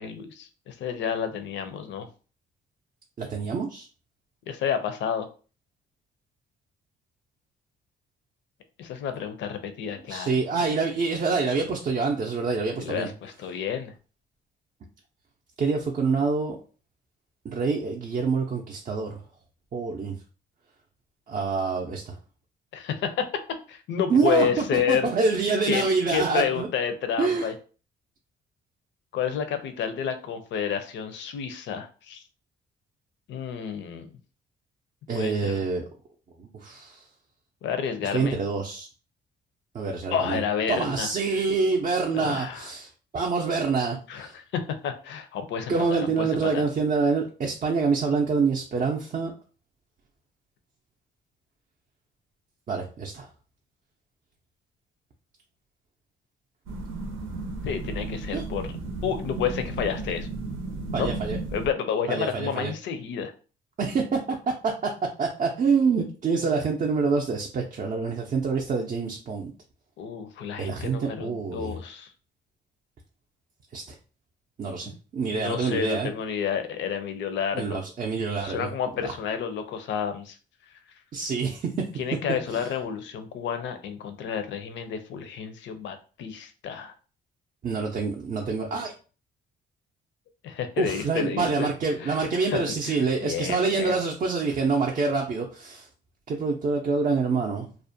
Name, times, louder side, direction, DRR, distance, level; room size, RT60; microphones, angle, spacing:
voice 1, 0.0-2.1 4.5-5.3 8.8-10.3 12.7-13.9 22.7-23.1 23.7-25.1 25.7-25.8 26.1-27.5 29.1-32.2 33.3-34.1 35.1-35.6 37.6-38.4 40.1-41.1 42.1-42.7 44.1-46.6 57.6-58.6 59.0-60.3 61.0-61.1 61.5-63.3 70.0-72.1 74.8-74.9 75.2-77.8 78.4-80.4 82.0-86.9 90.4-94.0, left 7 dB, 65° left, 8 dB, 0.5 m, -30 dB
voice 2, 3.2-3.9 10.1-13.1 15.6-16.6 17.4-19.2 19.7-20.1 21.3-22.2 24.1-24.5 24.7-26.7 27.2-27.5 35.1-35.8 36.4-37.0 38.1-38.9 39.7-40.4 40.7-44.3 45.7-49.3 52.7-53.3 58.3-58.4 60.9-61.4 62.1-62.7 63.8-64.4 64.6-64.9 65.2-69.5 70.6-71.7 73.7-73.9 74.6-76.1 77.5-78.7 79.0-79.1 81.1-81.7 82.5-82.7 87.6-88.9 90.8-95.9 96.3-97.7, right 4 dB, 40° right, 0 dB, 0.4 m, -26 dB
sound 1, 56.7-61.7, right 2 dB, 85° right, 0.6 m, -34 dB
2.4 x 2.1 x 2.6 m, 0.36 s
cardioid pair, 90°, 20 cm